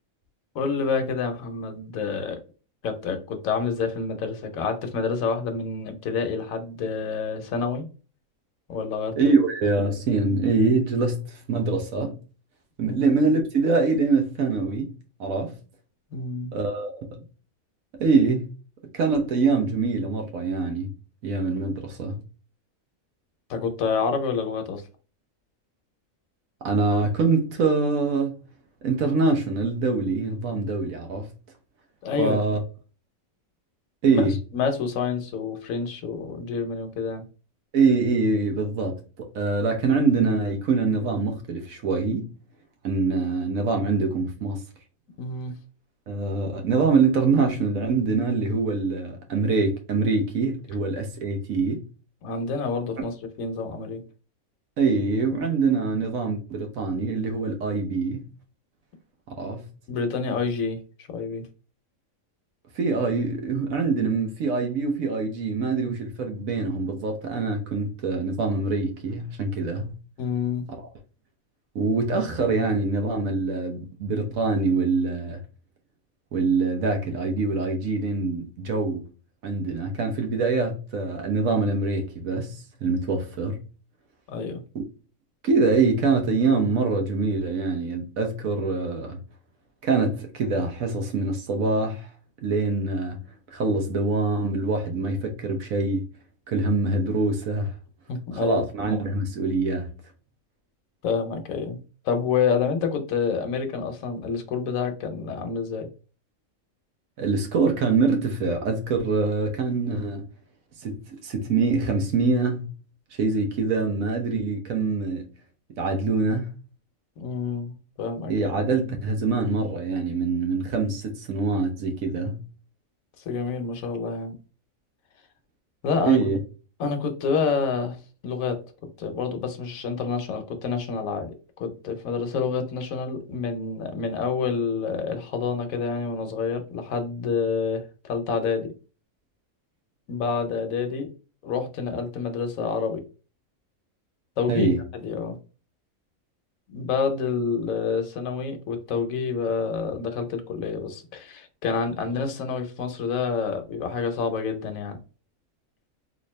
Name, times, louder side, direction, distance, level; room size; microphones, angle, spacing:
voice 1, 0.5-2.4 2.8-7.9 8.7-9.3 12.8-13.0 16.1-16.5 23.5-24.8 32.0-32.4 34.1-37.2 45.2-45.5 52.2-54.0 59.9-60.8 61.1-61.4 70.2-70.6 84.3-84.6 98.1-98.6 101.0-105.9 117.2-118.6 123.2-124.4 125.8-126.2 126.8-128.0 128.2-128.6 129.0-131.3 131.6-138.7 140.1-141.1 141.4-143.0 144.4-144.7 144.9-145.4 146.7-155.0, left 5 dB, 80° left, 1.2 m, -28 dB
voice 2, 9.2-11.2 11.5-12.2 12.8-14.9 15.2-15.6 16.5-17.2 18.0-18.5 18.9-20.9 21.2-22.2 26.6-28.4 28.8-31.3 32.2-32.6 34.0-34.4 37.7-42.3 42.8-44.6 46.1-51.8 54.8-58.3 59.3-59.7 62.8-69.9 70.7-70.8 71.7-75.4 76.3-79.0 79.4-83.6 84.7-84.8 85.4-89.2 89.8-92.0 92.4-93.2 93.5-96.0 96.5-97.7 98.4-99.9 107.2-110.2 110.8-112.7 113.2-115.3 115.8-116.5 118.3-122.4 126.1-126.4 144.5-144.8, right 3 dB, 80° right, 1.3 m, -24 dB
3.6 x 2.6 x 3.1 m
omnidirectional pair, 1.4 m